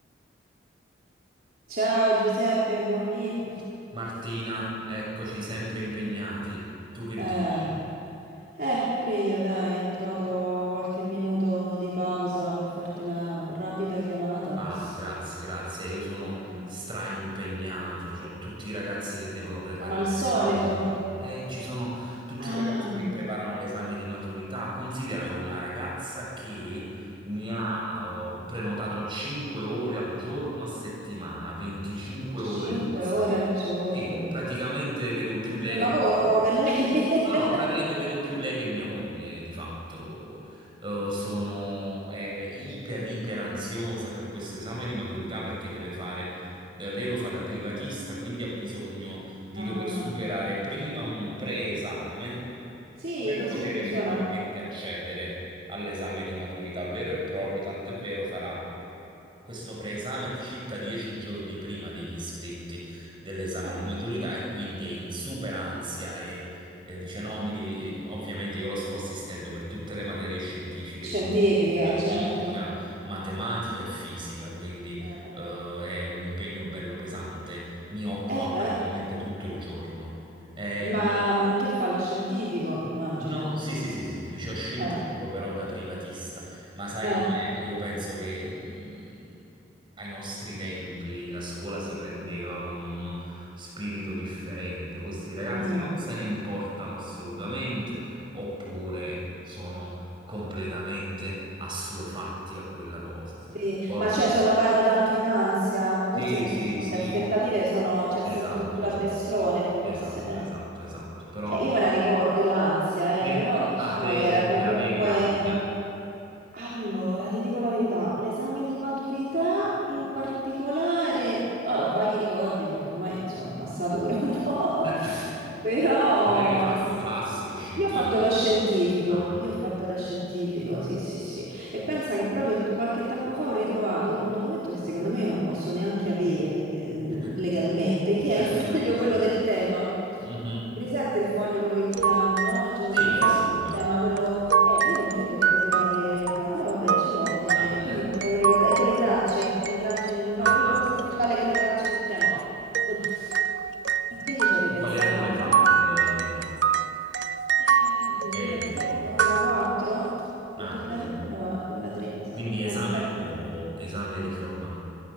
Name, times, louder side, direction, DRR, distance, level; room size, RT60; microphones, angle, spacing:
voice 1, 1.7-3.5 7.2-7.7 8.6-14.9 16.5-16.7 19.8-20.8 22.4-23.1 32.4-34.2 35.7-37.6 49.5-50.1 53.0-54.2 63.6-63.7 71.0-72.6 75.0-75.3 78.3-78.7 80.8-83.5 84.8-85.0 87.0-87.2 95.5-95.9 103.5-110.4 111.5-115.4 116.5-125.2 125.6-126.8 127.8-139.9 140.8-143.4 143.7-144.4 144.6-152.4 152.9-153.3 154.1-155.6 157.6-160.1 160.6-162.3 162.6-162.8, right 1 dB, 50° right, -7 dB, 4.1 m, -27 dB
voice 2, 3.6-6.6 6.9-7.7 14.6-33.3 33.9-36.0 36.3-36.4 37.2-52.5 53.3-55.4 55.7-58.7 59.4-71.6 71.8-80.1 80.6-81.0 83.1-89.2 90.0-103.6 103.9-104.2 106.2-107.3 108.2-109.0 109.3-109.4 109.8-111.6 113.2-113.5 113.8-115.6 124.8-125.1 126.3-128.1 129.1-129.4 137.1-137.4 138.4-138.9 140.2-140.7 142.9-143.9 147.5-148.1 150.4-151.2 154.8-156.6 158.3-159.5 160.6-161.3 162.3-164.7, equal, 25° right, -3 dB, 7.4 m, -34 dB
sound 1, 141.9-152.4 152.7-160.1, right 7 dB, 85° right, 0.7 m, -25 dB
26.0 x 22.0 x 7.6 m, 2.8 s
head